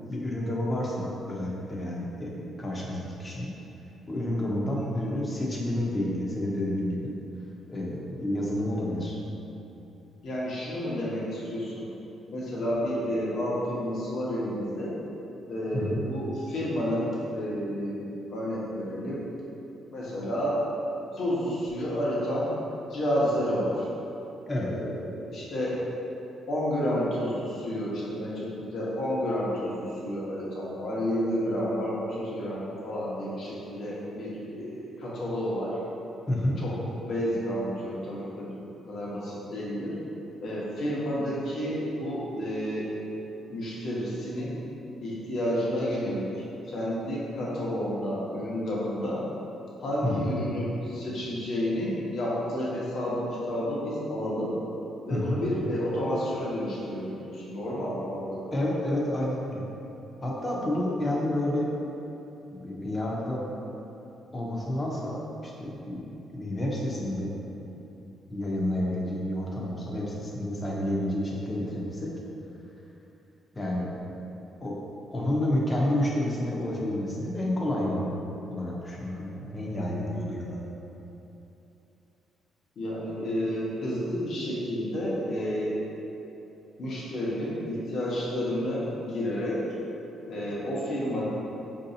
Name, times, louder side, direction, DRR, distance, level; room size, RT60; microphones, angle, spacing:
voice 1, 0.1-3.5 4.1-7.1 7.7-9.2 15.7-16.0 24.5-24.7 36.3-36.6 50.0-50.4 55.1-55.4 58.5-59.6 60.2-61.7 62.5-63.4 64.3-67.3 68.3-72.1 73.5-73.9 74.6-74.8 75.1-78.1 78.5-80.6, left 1 dB, 25° left, -4 dB, 0.7 m, -30 dB
voice 2, 4.7-5.2 10.2-11.9 12.3-15.0 15.5-19.2 19.9-20.6 21.1-22.6 22.9-23.9 24.6-25.8 26.5-35.8 36.4-38.5 38.9-40.0 40.4-42.9 43.5-44.6 45.0-49.3 49.8-54.6 55.1-58.5 82.8-85.8 86.8-89.6 90.3-91.2, equal, 60° left, -6 dB, 1.0 m, -30 dB
4.6 x 2.7 x 2.7 m, 2.9 s
cardioid pair, 90°, 0 cm